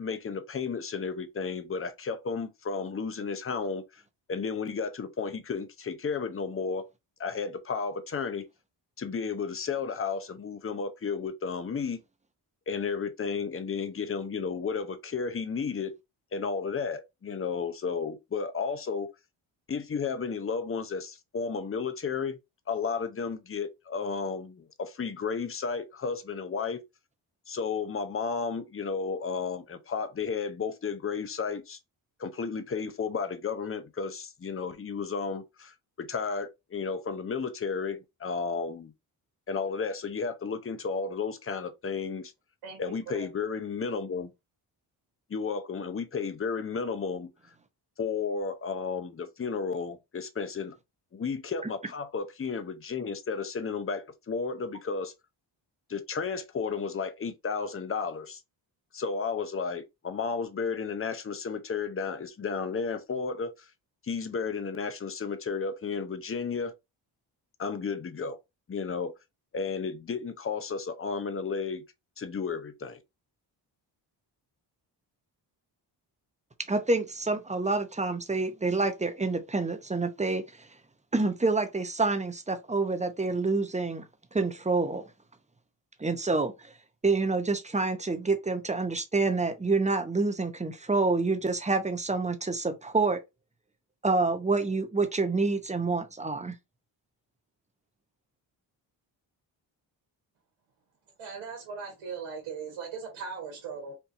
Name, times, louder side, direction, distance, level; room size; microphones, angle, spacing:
voice 1, 0.0-4.0 4.3-6.9 7.2-8.4 9.0-12.0 12.7-15.9 16.3-19.1 19.7-22.4 22.7-26.8 27.5-31.8 32.2-38.9 39.5-42.3 42.8-44.3 45.3-47.3 48.0-50.7 51.1-55.1 55.9-58.4 58.9-63.7 64.0-66.7 67.6-68.4 68.7-69.1 69.5-71.8 72.2-73.0, left 5 dB, 25° left, 0.7 m, -33 dB
voice 2, 42.6-43.3 101.2-103.9, right 5 dB, 85° right, 1.5 m, -39 dB
voice 3, 76.7-80.4 81.1-84.0 84.3-85.1 86.0-86.5 87.0-93.2 94.0-96.5, right 3 dB, 15° right, 0.8 m, -27 dB
4.4 x 2.6 x 2.6 m
supercardioid pair, 50°, 49 cm